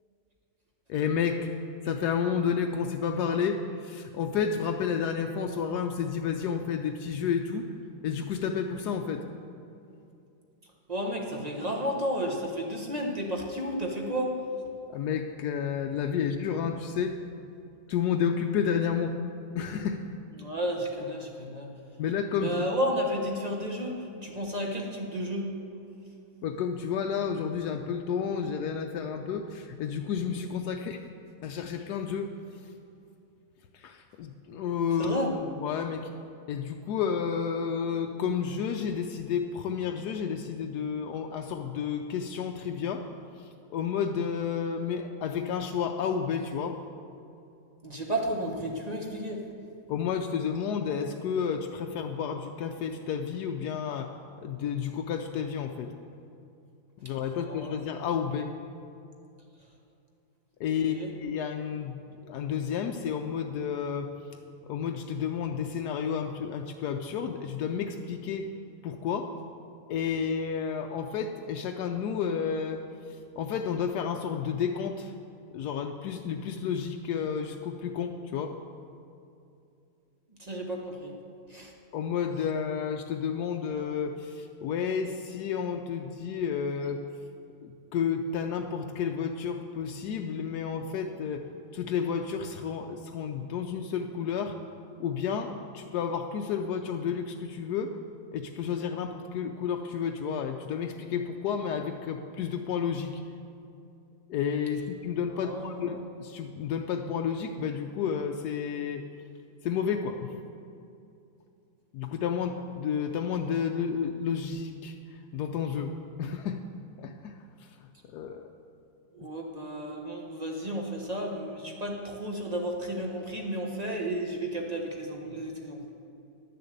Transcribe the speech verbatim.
Eh mec, ça fait un moment donné qu'on s'est pas parlé. En fait, je me rappelle la dernière fois en soirée, on s'est dit vas-y on fait des petits jeux et tout. Et du coup je t'appelle pour ça en fait. Oh mec, ça fait grave longtemps, wesh. Ça fait deux semaines, t'es parti où? T'as fait quoi? Ah, mec, euh, la vie est dure hein, tu sais. Tout le monde est occupé dernièrement. Ouais, je connais, je connais. Mais là comme... Mais euh, ouais, on avait dit de faire des jeux. Tu pensais à quel type de jeu? Ouais, comme tu vois là, aujourd'hui j'ai un peu le temps, j'ai rien à faire un peu. Et du coup je me suis consacré à chercher plein de jeux. Euh, C'est vrai? Ouais mec. Et du coup, euh, comme jeu, j'ai décidé, premier jeu, j'ai décidé de, en, un sorte de question trivia, au mode, euh, mais avec un choix A ou B, tu vois. J'ai pas trop compris, tu peux m'expliquer? Au mode, je te demande, est-ce que tu préfères boire du café toute ta vie ou bien de, du coca toute ta vie en fait? Genre, et toi, tu peux choisir A ou B. Et il y a une, un deuxième, c'est au mode... Euh, Au mode, je te demande des scénarios un, peu, un petit peu absurdes et tu dois m'expliquer pourquoi. Et euh, en fait, et chacun de nous, euh, en fait, on doit faire un sorte de décompte, genre le plus, le plus logique euh, jusqu'au plus con, tu vois. Ça, j'ai pas compris. En mode, euh, je te demande, euh, ouais, si on te dit euh, que tu as n'importe quelle voiture possible, mais en fait, euh, toutes les voitures seront, seront dans une seule couleur, ou bien tu peux avoir qu'une seule voiture de luxe que tu veux, et tu peux choisir n'importe quelle couleur que tu veux, tu vois. Et tu dois m'expliquer pourquoi, mais avec plus de points logiques. Et si tu me donnes pas de points, si tu me donnes pas de points logiques, bah du coup, euh, c'est mauvais, quoi. Du coup, tu as moins de, t'as moins de, de logique dans ton jeu. Ouais, bah bon, vas-y, on fait ça. Je suis pas trop sûr d'avoir très bien compris, mais on fait et je vais capter avec les, les exemples.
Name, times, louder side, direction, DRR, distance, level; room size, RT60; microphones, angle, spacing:
voice 1, 0.9-1.5 1.8-7.7 8.0-9.2 14.9-17.2 17.9-19.1 19.5-20.1 22.0-22.6 26.4-31.0 31.4-32.3 33.7-35.3 35.6-36.1 36.5-43.0 43.4-46.7 49.9-54.1 54.4-55.9 57.0-58.5 60.6-61.9 62.2-64.1 64.7-68.5 68.8-69.3 69.9-72.8 73.4-75.1 75.5-78.5 81.9-87.0 87.6-91.4 91.7-94.5 95.0-97.9 98.3-103.2 104.3-109.0 109.6-110.3 111.9-114.9 115.3-115.9 116.2-116.6 117.0-117.7 118.1-118.5, left 7 dB, 85° left, 4 dB, 1.2 m, -31 dB
voice 2, 10.9-14.4 20.4-21.7 22.3-25.6 35.0-35.3 47.8-49.4 57.3-57.7 60.8-61.1 80.4-81.1 81.5-81.7 105.3-106.0 119.1-125.8, equal, 25° right, 0 dB, 1.1 m, -32 dB
11.0 x 6.8 x 7.9 m, 2.6 s
omnidirectional pair, 1.7 m